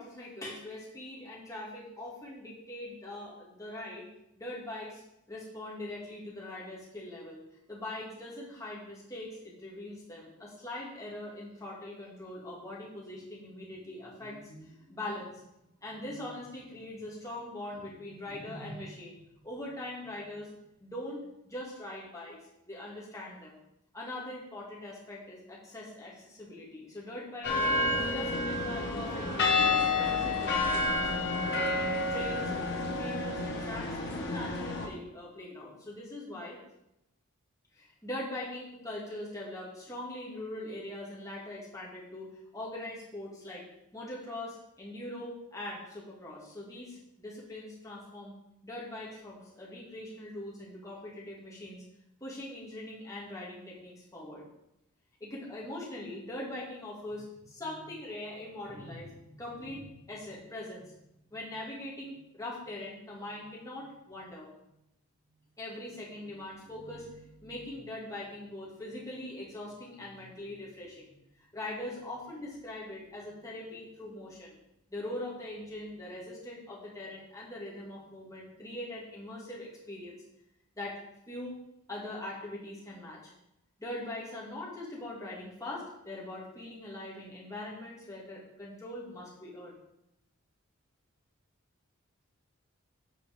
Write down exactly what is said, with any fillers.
cycles where speed and traffic often dictate the, the ride, dirt bikes respond directly to the rider's skill level. The bikes doesn't hide mistakes, it reveals them. A slight error in throttle control or body positioning immediately affects balance. And this honesty creates a strong bond between rider and machine. Over time, riders don't just ride bikes, they understand them. Another important aspect is access accessibility. So dirt bikes doesn't involve perfect roads or expensive infrastructure. Trails, fields, and tracks are natural play, uh, playgrounds. So this is why dirt biking cultures developed strongly in rural areas and later expanded to organized sports like motocross, enduro, and supercross. So these disciplines transform dirt bikes from uh, recreational tools into competitive machines, pushing engineering and riding techniques forward. Econ- Emotionally, dirt biking offers something rare in modern life: complete esse- presence. When navigating rough terrain, the mind cannot wander. Every second demands focus, making dirt biking both physically exhausting and mentally refreshing. Riders often describe it as a therapy through motion. The roar of the engine, the resistance of the terrain, and the rhythm of movement create an immersive experience that few other activities can match. Dirt bikes are not just about riding fast, they're about feeling alive in environments where c- control must be earned.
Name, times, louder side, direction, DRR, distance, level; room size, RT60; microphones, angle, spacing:
voice 1, 0.0-4.1 4.4-15.4 15.8-19.2 19.4-21.2 21.4-23.6 23.9-31.4 32.1-36.6 37.7-43.7 43.9-48.3 48.6-51.8 52.2-54.4 55.2-60.9 61.3-64.7 65.6-74.5 74.9-80.2 80.8-81.0 81.3-81.6 81.9-83.3 83.8-89.8, left 1 dB, 15° left, -5 dB, 2.2 m, -42 dB
sound 1, 27.4-34.9, left 2 dB, 50° left, 1.5 m, -29 dB
8.8 x 7.2 x 3.6 m, 0.85 s
head